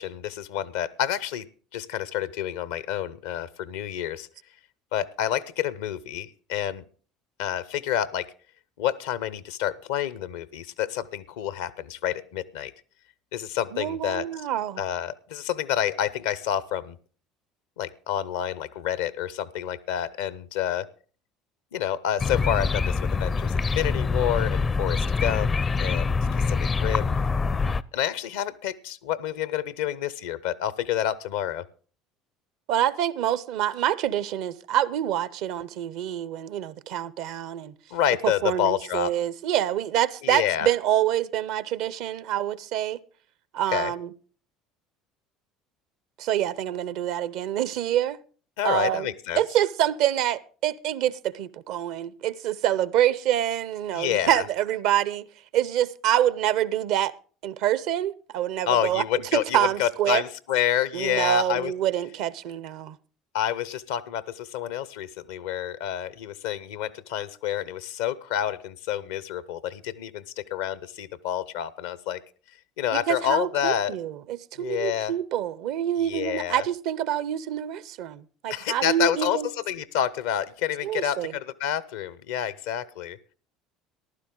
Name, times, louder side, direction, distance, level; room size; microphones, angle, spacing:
voice 1, 0.0-1.5 1.7-4.3 4.9-6.8 7.4-8.3 8.8-12.7 13.3-14.2 14.8-17.0 17.8-20.9 21.7-25.5 25.8-26.2 26.5-27.2 27.9-31.6 37.9-39.1 40.2-40.7 43.7-43.9 48.6-49.4 53.9-54.4 58.7-61.7 63.3-72.2 72.8-73.9 74.6-75.1 76.1-76.6 78.5-79.4 79.7-83.2, left 10 dB, 70° left, 0.6 m, -28 dB
voice 2, 13.7-14.8 32.7-37.7 38.2-43.0 43.5-44.1 46.2-48.2 48.6-55.3 55.5-57.1 57.4-59.0 59.3-60.2 60.9-63.0 73.1-79.5 80.8-81.3, right 11 dB, 65° right, 0.6 m, -26 dB
sound 1, 22.2-27.8, left 4 dB, 30° left, 0.5 m, -25 dB
14.5 x 11.5 x 3.8 m
hypercardioid pair, 65°, 0 cm